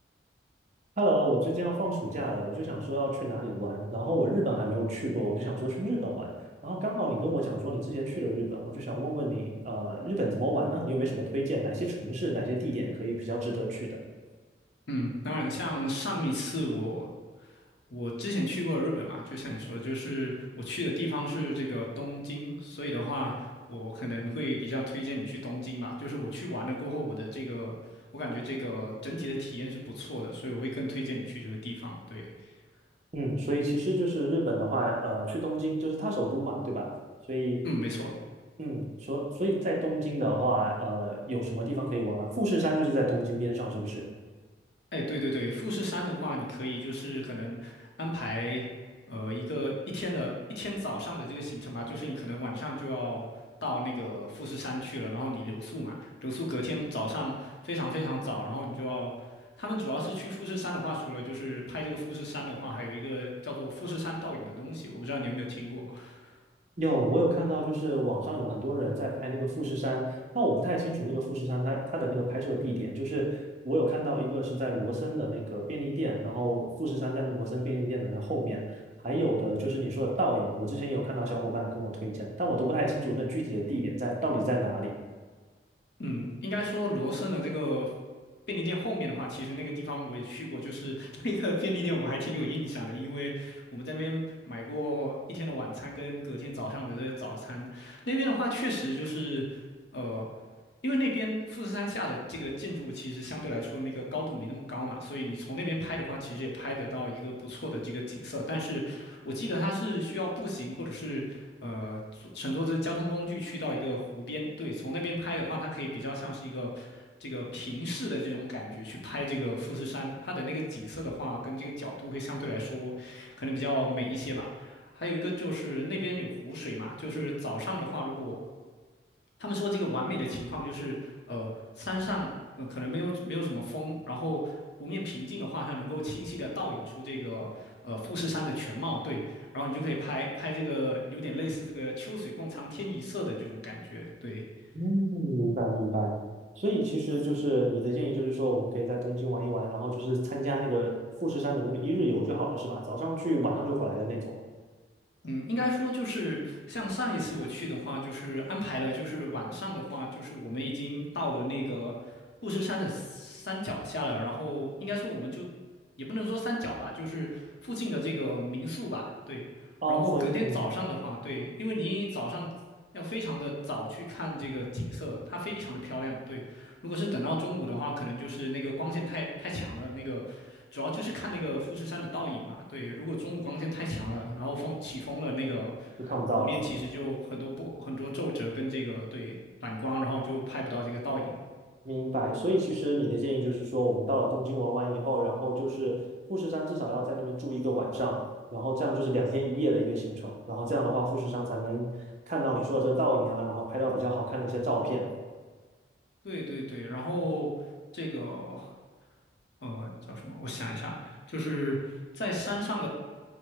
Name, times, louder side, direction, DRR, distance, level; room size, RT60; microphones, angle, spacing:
voice 1, 1.0-6.3 6.6-14.0 33.1-36.9 37.3-37.6 38.6-44.1 66.8-70.1 70.3-78.6 79.0-84.9 144.7-146.2 146.6-150.9 151.2-154.4 169.8-170.6 186.1-186.6 191.8-196.0 196.3-198.2 198.5-201.9 202.3-205.1, right 1 dB, 40° right, -1 dB, 0.7 m, -29 dB
voice 2, 14.9-17.1 17.4-17.5 17.9-27.7 28.1-32.5 37.6-38.1 44.9-48.7 49.1-53.3 53.6-59.1 59.6-66.3 86.0-87.9 88.5-99.6 99.9-100.3 100.8-128.4 129.4-144.4 155.2-162.1 162.4-165.5 166.0-172.5 172.9-185.9 186.4-191.5 206.2-207.5 207.9-208.7 209.6-212.9, left 1 dB, 70° left, 0 dB, 0.8 m, -34 dB
4.6 x 2.1 x 4.5 m, 1.4 s
head